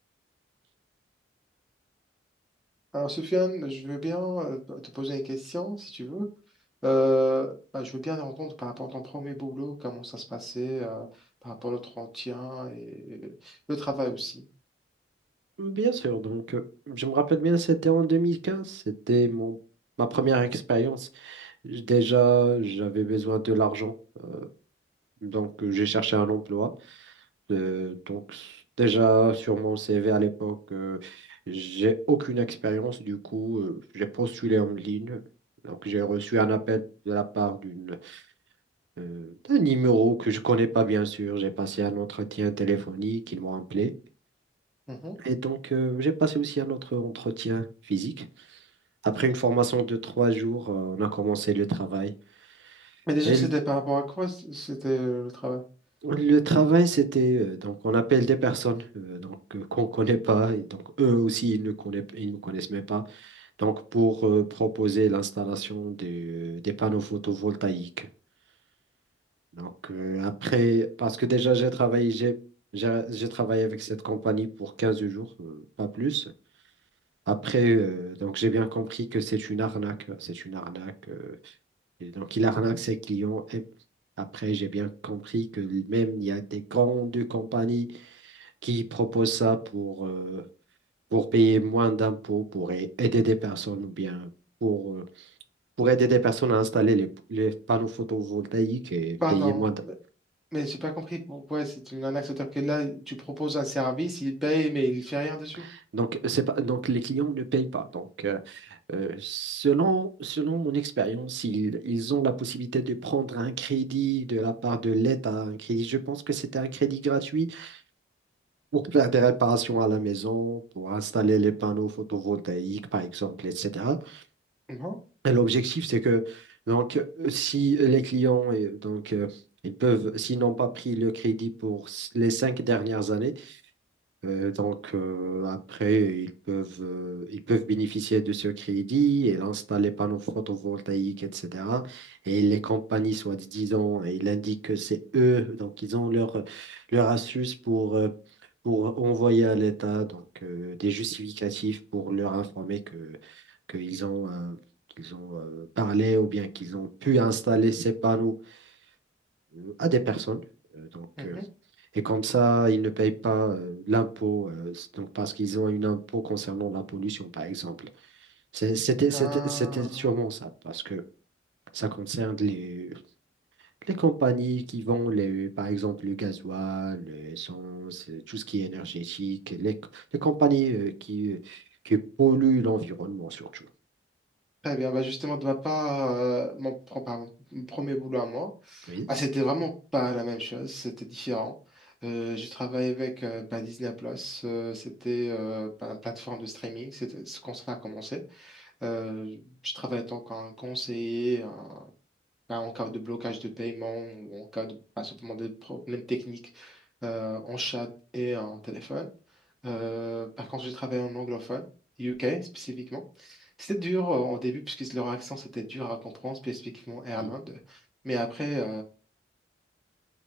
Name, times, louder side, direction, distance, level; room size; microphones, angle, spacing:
voice 1, 2.9-6.3 6.8-11.1 11.4-14.5 44.9-45.2 53.1-55.6 99.2-99.9 100.5-105.7 124.7-125.0 161.2-161.4 169.1-170.0 184.6-191.6 192.0-201.8 202.5-207.9 208.1-209.1 209.6-211.7 212.0-217.8 218.0-218.8, equal, ahead, 0.6 m, -31 dB
voice 2, 15.6-16.6 16.9-19.6 20.0-23.9 24.2-24.5 25.2-27.0 27.5-35.2 35.6-38.2 39.0-43.9 45.2-48.3 49.0-52.1 53.3-53.5 56.0-68.1 69.5-72.3 72.7-76.2 77.3-81.4 82.0-83.6 84.2-87.9 88.6-90.5 91.1-94.3 94.6-95.0 95.8-99.7 105.9-117.8 118.7-124.2 125.2-129.3 129.6-133.6 134.2-148.1 148.6-153.2 153.7-154.6 155.0-158.3 159.5-160.4 160.7-161.4 162.0-167.9 168.5-171.0 171.7-173.0 173.9-183.5 188.9-189.1 217.2-217.3, right 4 dB, 75° right, 0.4 m, -26 dB
3.0 x 2.5 x 4.3 m
head